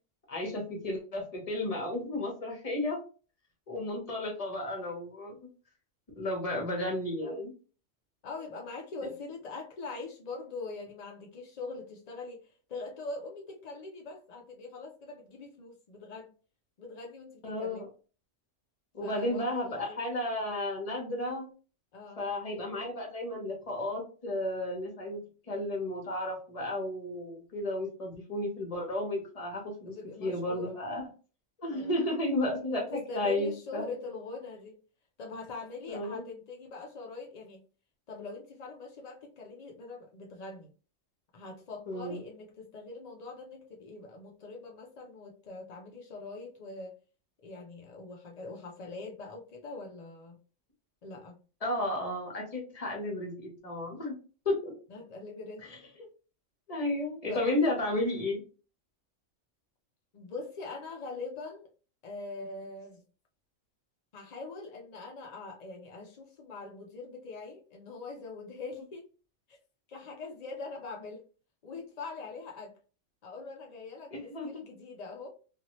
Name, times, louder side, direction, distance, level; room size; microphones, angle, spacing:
voice 1, 0.3-3.0 3.7-5.4 6.2-7.5 17.4-17.9 18.9-21.5 22.2-25.2 25.5-29.9 30.2-31.0 31.6-33.9 35.9-36.2 41.9-42.2 51.6-54.2 54.4-54.7 55.7-55.8 56.7-58.4 74.1-74.5, left 1 dB, 30° left, 0.9 m, -33 dB
voice 2, 8.2-16.3 16.8-17.9 19.0-20.0 21.9-22.3 29.9-30.8 31.7-32.0 32.7-34.8 35.2-37.6 38.1-40.7 41.3-46.9 47.4-50.4 51.0-51.4 54.9-55.6 57.3-57.4 60.1-61.7 62.0-63.0 64.1-69.1 69.5-69.6 69.9-71.2 71.6-72.7 73.2-75.3, left 3 dB, 70° left, 0.3 m, -43 dB
2.7 x 2.5 x 2.9 m
omnidirectional pair, 1.3 m